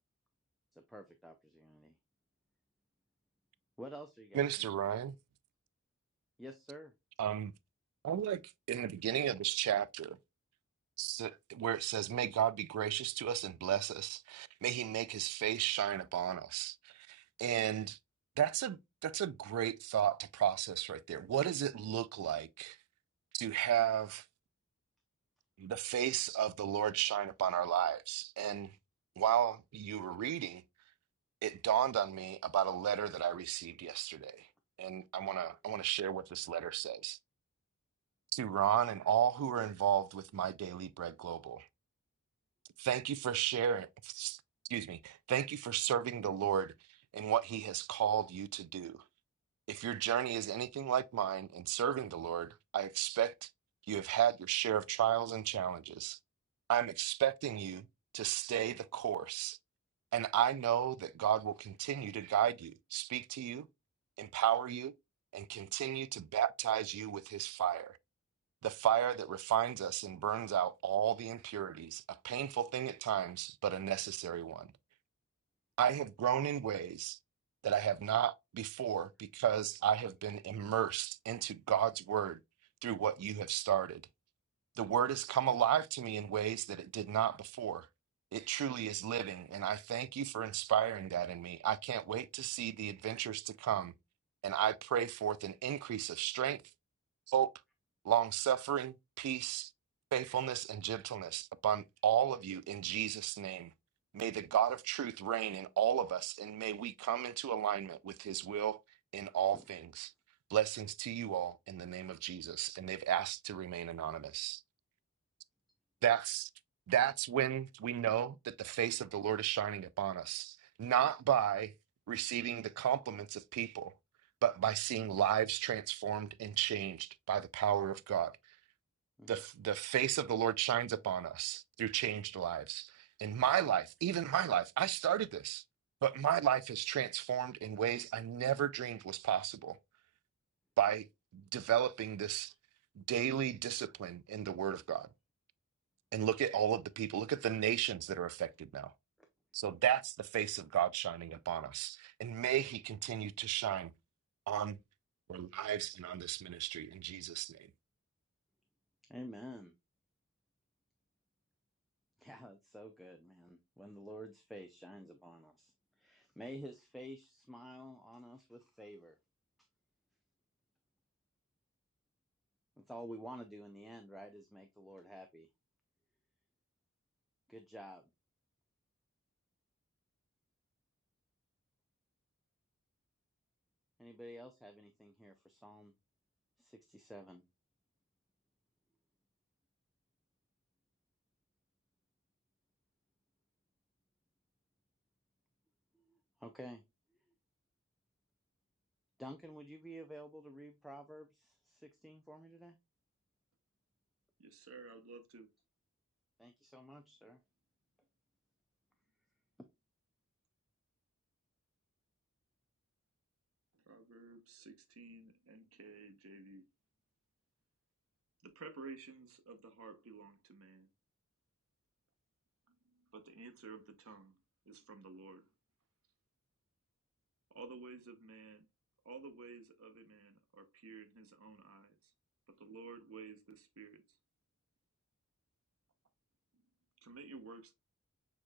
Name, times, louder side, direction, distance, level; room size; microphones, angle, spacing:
voice 1, 0.7-2.0 3.8-4.7 6.4-6.9 109.5-109.6 129.2-129.4 149.2-149.3 159.1-159.7 162.2-169.2 172.8-175.5 177.5-178.1 184.0-185.9 186.6-187.4 196.1-196.8 199.2-202.8 206.4-207.4 209.6-209.7, equal, ahead, 0.3 m, -51 dB
voice 2, 4.3-5.1 7.2-7.5 8.0-8.4 8.7-10.2 11.0-16.8 17.1-18.0 18.4-22.8 23.3-24.2 25.6-28.7 29.2-30.6 31.4-34.5 34.8-37.2 38.3-41.7 42.8-44.4 44.7-46.7 47.1-49.0 49.7-53.5 53.9-56.2 56.7-57.8 58.1-59.6 60.1-63.7 64.2-64.9 65.3-67.9 68.6-74.7 75.8-77.2 77.6-82.4 82.8-84.0 84.8-87.9 88.3-93.9 94.4-96.6 97.3-97.5 98.0-99.7 100.1-103.7 104.1-108.8 109.1-110.1 110.5-114.6 116.0-116.5 116.9-121.7 122.1-123.9 124.4-128.3 129.3-132.9 133.2-135.6 136.0-139.8 140.8-141.0 141.3-142.5 143.0-145.1 146.1-148.9 149.5-153.9 154.5-154.8 155.3-157.7, right 10 dB, 85° right, 0.3 m, -33 dB
voice 3, 204.4-205.5 213.7-216.7 218.4-220.9 222.7-225.5 227.5-228.7 229.0-232.1 232.5-234.0 237.0-237.7, right 4 dB, 70° right, 0.8 m, -53 dB
6.5 x 3.0 x 2.2 m
head